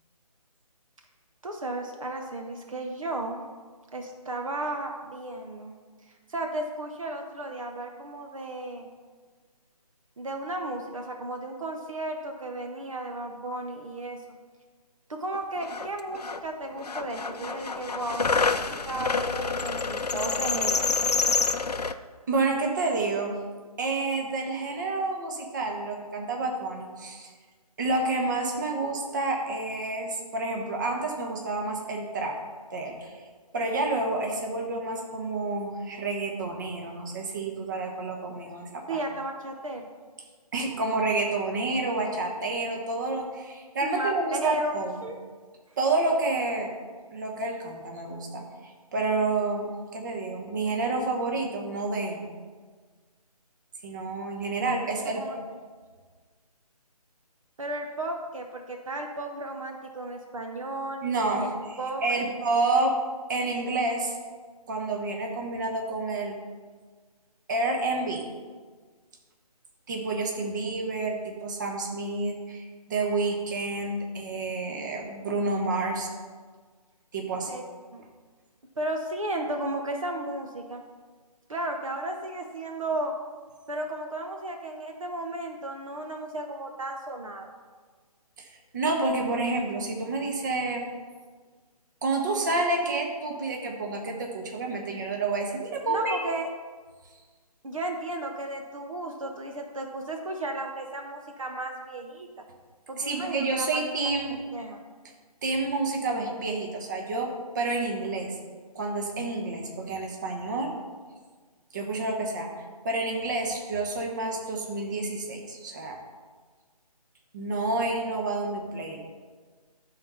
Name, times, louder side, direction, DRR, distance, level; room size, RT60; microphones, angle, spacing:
voice 1, 1.4-3.4 3.9-5.7 6.1-8.9 10.2-14.4 15.1-20.9 38.9-39.9 43.8-45.2 55.0-55.4 57.6-61.0 61.8-62.7 77.5-77.6 77.9-78.0 78.8-80.8 81.5-83.1 83.7-87.5 95.9-96.5 97.6-102.3 102.9-103.8 104.2-104.8, right 2 dB, 55° right, 3 dB, 0.9 m, -34 dB
sound 1, 15.3-15.4 15.6-16.4 16.8-21.9, left 4 dB, 80° left, 0.5 m, -27 dB
voice 2, 22.3-23.3 23.8-27.3 27.8-32.3 32.7-33.2 33.5-39.0 40.5-45.0 45.8-46.8 47.1-48.4 48.9-52.2 53.8-55.4 61.0-61.5 62.0-63.0 63.3-64.2 64.7-66.4 67.5-68.3 69.9-76.1 77.1-77.5 88.7-90.8 92.0-96.2 103.0-104.3 105.4-108.3 108.7-110.7 111.7-116.0 117.3-119.0, right 3 dB, 30° right, 1 dB, 1.1 m, -29 dB
11.5 x 4.1 x 5.7 m, 1.5 s
figure-of-eight pair, 150°, 20 cm